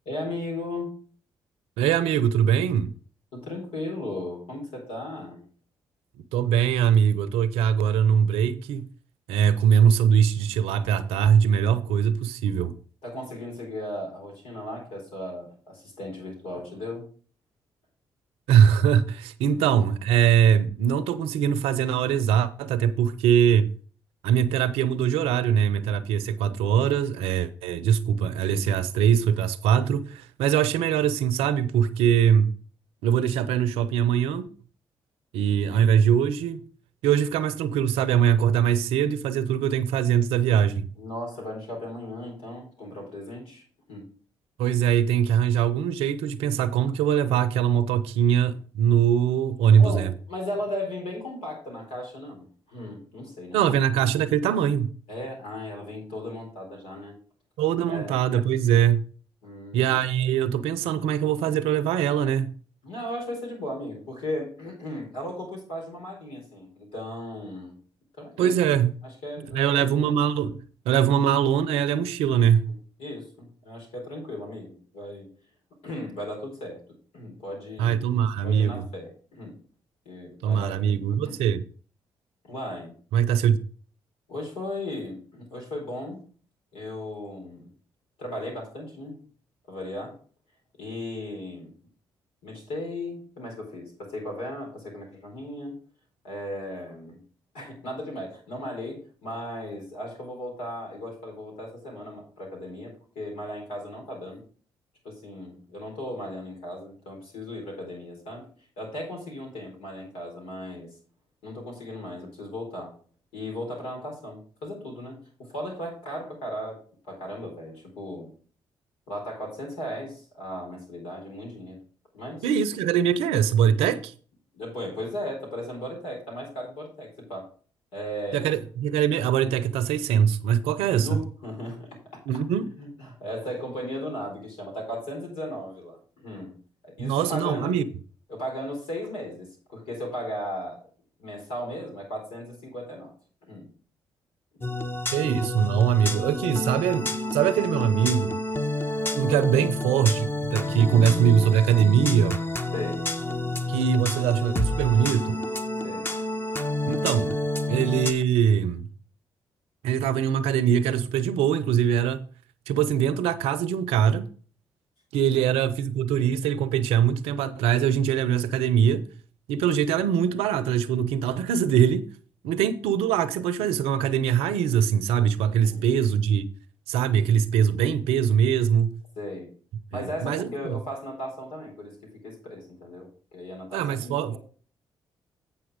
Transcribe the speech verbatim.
Ei, amigo, Ei, amigo, tudo bem? tudo tranquilo? Como que você tá? Tô bem, amigo. Eu tô aqui agora num break, é, comendo um sanduíche de tilápia à tarde, melhor coisa possível. Tá conseguindo seguir a, a rotina lá que a sua assistente virtual te deu? Então, é, não tô conseguindo fazer na hora exata, até porque a minha terapia mudou de horário, né? Minha terapia ia ser quatro horas, é, é, desculpa, ela ia ser às três, foi para as quatro, mas eu achei melhor assim, sabe? Porque eu vou deixar pra ir no shopping amanhã. E ao invés de hoje, e hoje ficar mais tranquilo, sabe? Amanhã acordar mais cedo e fazer tudo que eu tenho que fazer antes da viagem. Nossa, vai no shopping amanhã, então, comprar o presente? Hum. Pois é, e tenho que arranjar algum jeito de pensar como que eu vou levar aquela motoquinha no ônibus, Oh, né? mas ela deve vir bem compacta na caixa, não? Hum, não sei, Não, né? ela vem na caixa daquele tamanho, É, ah, ela vem toda montada já, né? toda É, montada, pois é. E hum. aí eu tô pensando como é que eu vou fazer pra levar ela, né? Não, eu acho que vai ser de boa, amigo, porque ela ocupa o espaço de uma malinha, assim. Então, então é Pois isso. é. Acho que é, Aí eu levo uma malo, eu levo uma malona e ela é mochila, né? isso, acho que é tranquilo, amigo. Vai, vai dar tudo certo. Ai, Pode, tomara, pode ir na amigo. fé. Que vai dar Tomara, certo. amigo. E você? Uai, Como é que tá seu dia? hoje foi, hoje foi bom. Eu trabalhei bastante, né? Pra variar. E meditei. O que mais que eu fiz? Passei com a vela, passei com a minha cachorrinha. É, nada demais. Não malhei, mas acho que eu vou voltar, igual eu te falei, vou voltar essa semana ma- pra academia, porque malhar em casa não tá dando. Tipo assim, eu não tô malhando em casa, então eu preciso ir pra academia, sabe? Eu até consegui um tempo malhar em casa, mas não tô conseguindo mais, eu preciso voltar. E voltar pra natação. Fazer tudo, né? O foda é que lá é caro pra caralho, pra caramba, velho. Tipo, lá tá quatrocentos reais a mensalidade, é muito dinheiro. Que Mas, isso? Que academia que é essa? Bodytech? depois, pois é, tá parecendo Bodytech, tá mais caro que Bodytech, se pá. Que É, acad- que academia? A Bodytech tá seiscentos. Mas qual que é essa? nu. Uhum. Essa é a companhia do nada que chama, tá quatrocentos e dezenove lá. Hum. Isso Nossa, não, pagando, amigo. eu pagando seis meses, porque se eu pagar mensal mesmo é quatrocentos e cinquenta e nove. Hum. Que isso, não, amigo. Aqui, sabe, sabe aquele meu amigo, um que é bem forte, que tá- que conversa comigo sobre academia, Sei, que vocês acham ele super bonito? sei. Então, ele, ele tava em uma academia que era super de boa, inclusive era, tipo assim, dentro da casa de um cara, que ele era fisiculturista, ele competia há muito tempo atrás, e hoje em dia ele abriu essa academia, e pelo jeito ela é muito barata, ela é tipo no quintal da casa dele, e tem tudo lá que você pode fazer, só que é uma academia raiz, assim, sabe? Tipo aqueles pesos de, sabe? Aqueles pesos bem peso mesmo. Sei. Mas É, essa é mas, porque eu eu faço natação também, por isso que fica esse preço, entendeu? Porque aí a ah, natação é mas, muito fo- boa.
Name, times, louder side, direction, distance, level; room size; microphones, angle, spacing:
voice 1, 0.1-0.9 3.3-5.4 13.0-17.1 19.5-19.6 41.0-43.6 43.9-44.1 49.8-53.7 55.1-57.2 57.9-58.2 59.4-59.8 62.8-67.8 68.2-68.8 69.2-70.1 73.0-75.3 75.8-76.8 77.1-78.0 78.4-79.5 80.0-80.9 81.2-81.4 82.4-82.9 84.3-86.2 86.7-87.7 88.2-89.2 89.7-90.2 90.8-91.7 92.4-95.8 96.2-97.2 97.5-104.4 105.0-108.5 108.8-110.9 111.4-112.9 113.3-116.8 117.0-118.3 119.1-121.8 122.1-122.5 124.5-127.5 127.9-128.5 131.0-132.2 132.8-136.5 136.8-137.8 138.3-140.8 141.2-143.1 143.4-143.7 144.6-144.7 145.2-145.3 152.7-153.0 153.4-153.6 155.8-156.1 165.3-165.4 175.6-175.9 179.2-179.5 179.9-182.0 182.2-184.4, left 1 dB, 80° left, 4.3 m, -36 dB
voice 2, 1.8-2.9 6.3-8.9 9.3-12.7 18.5-23.7 24.2-32.5 33.0-34.5 35.3-36.6 37.0-40.9 44.6-50.1 53.5-54.9 57.6-59.1 59.7-62.5 68.4-68.9 69.5-70.6 70.9-72.8 77.8-78.8 80.4-81.6 83.1-83.6 122.4-124.1 128.3-131.1 132.3-132.7 137.0-137.9 145.1-148.4 149.2-152.4 153.7-155.4 156.9-157.4 157.7-158.9 159.8-162.2 162.7-164.3 165.1-169.1 169.5-172.1 172.4-176.5 176.9-179.0 179.9-180.7 183.7-184.4, right 8 dB, 85° right, 0.6 m, -22 dB
sound 1, 144.6-158.1, left 1 dB, 20° left, 1.2 m, -29 dB
8.9 x 5.7 x 4.9 m
hypercardioid pair, 50°, 10 cm